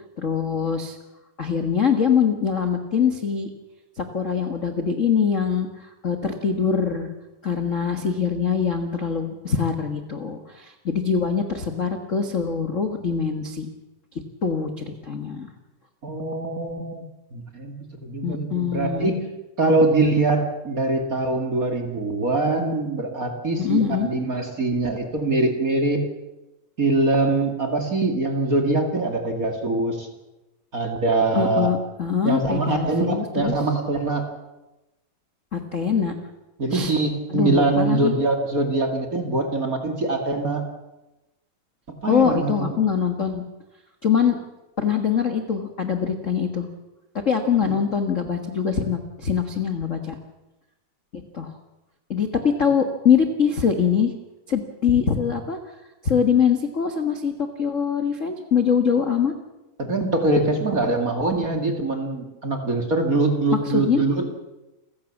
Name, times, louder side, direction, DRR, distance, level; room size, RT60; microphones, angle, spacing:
voice 1, 0.2-1.0 1.4-3.5 4.0-7.1 7.4-13.7 14.4-15.5 18.2-19.1 23.6-24.1 31.3-33.6 35.5-36.2 36.7-36.9 37.3-38.1 42.1-43.4 44.0-44.4 44.8-46.7 47.2-50.2 51.3-51.5 52.1-54.1 54.5-55.6 56.0-57.3 57.6-59.3 63.7-64.0, left 7 dB, 45° left, 6 dB, 1.0 m, -23 dB
voice 2, 16.0-17.0 17.3-17.8 18.0-19.3 19.6-26.0 26.8-30.1 30.7-31.7 32.2-34.3 36.6-40.6 42.0-42.6 47.6-47.8 59.8-64.3, right 2 dB, 30° right, 4 dB, 2.3 m, -23 dB
29.0 x 15.5 x 7.2 m, 1.0 s
omnidirectional pair, 3.8 m